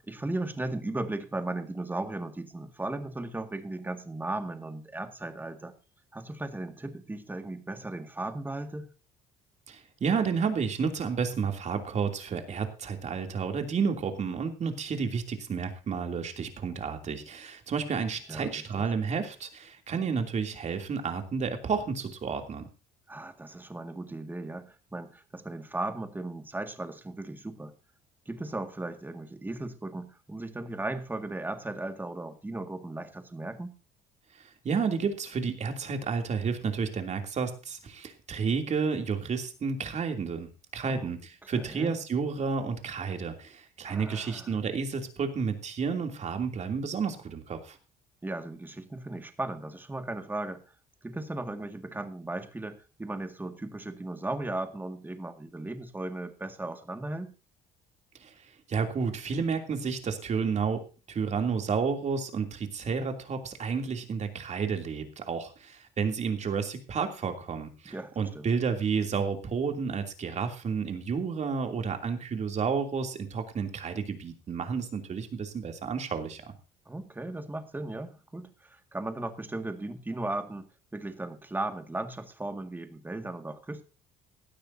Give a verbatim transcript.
Ich verliere schnell den Überblick bei meinen Dinosaurier-Notizen, vor allem natürlich auch wegen den ganzen Namen und Erdzeitalter. Hast du vielleicht einen Tipp, wie ich da irgendwie besser den Faden behalte? Ja, den habe ich. Nutze am besten mal Farbcodes für Erdzeitalter oder Dino-Gruppen und notiere die wichtigsten Merkmale stichpunktartig. Zum Beispiel ein Ja. Zeitstrahl im Heft kann dir natürlich helfen, Arten der Epochen zuzuordnen. Ah, das ist schon mal eine gute Idee, ja. Ich meine, das mit den Farben und dem Zeitstrahl, das klingt wirklich super. Gibt es auch vielleicht irgendwelche Eselsbrücken, um sich dann die Reihenfolge der Erdzeitalter oder auch Dino-Gruppen leichter zu merken? Ja, die gibt's. Für die Erdzeitalter hilft natürlich der Merksatz träge Juristen Kreidenden. Kreiden. Für Okay. Trias, Jura und Kreide. Kleine Geschichten Ah, oder Eselsbrücken mit Tieren und Farben bleiben besonders gut im Kopf. ja, also die Geschichten finde ich spannend, das ist schon mal keine Frage. Gibt es denn noch irgendwelche bekannten Beispiele, wie man jetzt so typische Dinosaurierarten und eben auch ihre Lebensräume besser auseinanderhält? Ja gut, viele merken sich, dass Tyrannau Tyrannosaurus und Triceratops eigentlich in der Kreide lebt, auch wenn sie im Jurassic Park vorkommen. Ja, das Und stimmt. Bilder wie Sauropoden als Giraffen im Jura oder Ankylosaurus in trockenen Kreidegebieten machen es natürlich ein bisschen besser anschaulicher. Okay, das macht Sinn, ja, gut. Kann man dann auch bestimmte Din Dinoarten wirklich dann klar mit Landschaftsformen wie eben Wäldern oder auch Küsten?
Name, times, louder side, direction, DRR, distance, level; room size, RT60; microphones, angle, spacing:
voice 1, 0.0-5.7 6.1-8.9 18.3-18.8 23.1-27.7 28.3-33.8 40.8-41.1 41.4-41.9 43.9-44.5 48.2-50.6 51.0-57.3 67.9-68.5 76.9-83.9, right 2 dB, 10° right, 7 dB, 1.9 m, -36 dB
voice 2, 9.7-22.7 34.4-47.8 58.2-60.8 61.1-76.5, right 5 dB, 45° right, 5 dB, 2.9 m, -31 dB
17.0 x 12.5 x 2.7 m, 0.34 s
cardioid pair, 110°, 17 cm